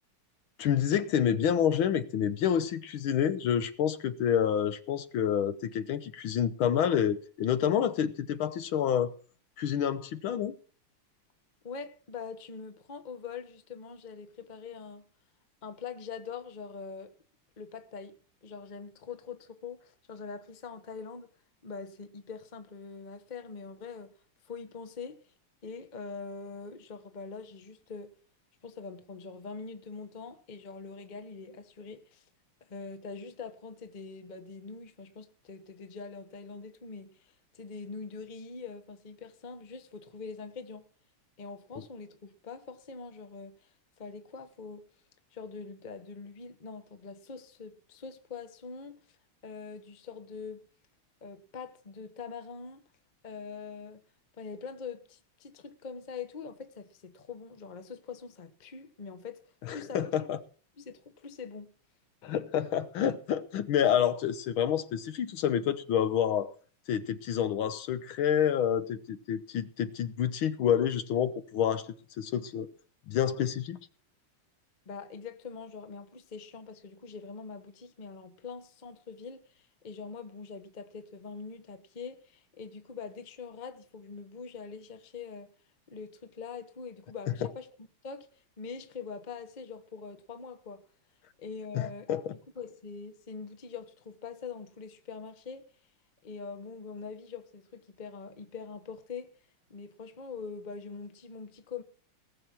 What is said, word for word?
Tu me disais que tu aimais bien manger, mais que tu aimais bien aussi cuisiner. Je, je pense que tu es, je pense que tu es quelqu'un qui cuisine pas mal. Et, et notamment, là, tu étais parti sur euh, cuisiner un petit plat, non? Ouais, bah tu me prends au vol justement, j'allais préparer un, un plat que j'adore, genre euh, le pad thai. Genre j'aime trop trop trop. Genre j'avais appris ça en Thaïlande. Bah c'est hyper simple euh, à faire, mais en vrai, euh, faut y penser. Et euh, genre bah là j'ai juste, euh, je pense que ça va me prendre genre vingt minutes de mon temps et genre le régal il est assuré. Euh, t'as juste à prendre t'sais, des, bah, des nouilles, enfin je pense que t'es- t'étais déjà allé en Thaïlande et tout, mais tu sais, des nouilles de riz, euh, enfin c'est hyper simple, juste faut trouver les ingrédients. Et en France on les trouve pas forcément, genre euh, fallait quoi, faut genre de, de, de l'huile, non attends, de la sauce, sauce poisson, euh, du sort de euh, pâte de tamarin, euh, enfin il y avait plein de petits, petits trucs comme ça et tout, et en fait ça fait- c'est trop bon, genre la sauce poisson ça pue, mais en fait plus ça pue, plus c'est trop, plus c'est bon. Mais alors, tu- c'est vraiment spécifique tout ça. Mais toi, tu dois avoir euh, tes, tes petits endroits secrets, euh, tes, tes, tes petites, tes petites boutiques où aller justement pour pouvoir acheter toutes ces sauces euh, bien spécifiques. Bah exactement, genre, mais en plus c'est chiant parce que du coup j'ai vraiment ma boutique mais elle est en plein centre-ville et genre moi bon j'habite à peut-être vingt minutes à pied et du coup bah dès que je suis en rade il faut que je me bouge à aller chercher euh, le truc là et tout et du coup bah chaque fois je fais mon stock mais je prévois pas assez genre pour euh, trois mois quoi. Et, euh, et du coup ouais, c'est c'est une boutique genre tu trouves pas ça dans tous les supermarchés et euh, bon à mon avis genre c'est des trucs hyper, euh, hyper importés mais franchement euh, bah, j'ai mon petit, mon petit commerce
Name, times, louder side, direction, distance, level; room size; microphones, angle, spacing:
voice 1, 0.6-9.1 9.6-10.5 59.7-60.4 62.2-66.5 66.9-72.7 73.1-73.8 91.7-92.3, left 9 dB, 70° left, 1.6 m, -28 dB
voice 2, 11.6-15.0 15.6-17.2 17.6-21.3 21.6-24.1 24.4-25.3 25.6-28.1 28.6-32.2 32.7-40.8 41.4-44.9 45.3-49.1 49.4-50.6 51.2-52.8 53.2-54.0 54.4-59.4 59.7-60.0 60.8-61.7 74.9-85.5 85.9-87.7 88.0-90.9 91.4-92.1 92.5-95.7 96.2-99.3 99.7-101.8, left 5 dB, 30° left, 1.0 m, -43 dB
19.0 x 7.1 x 6.0 m
omnidirectional pair, 2.4 m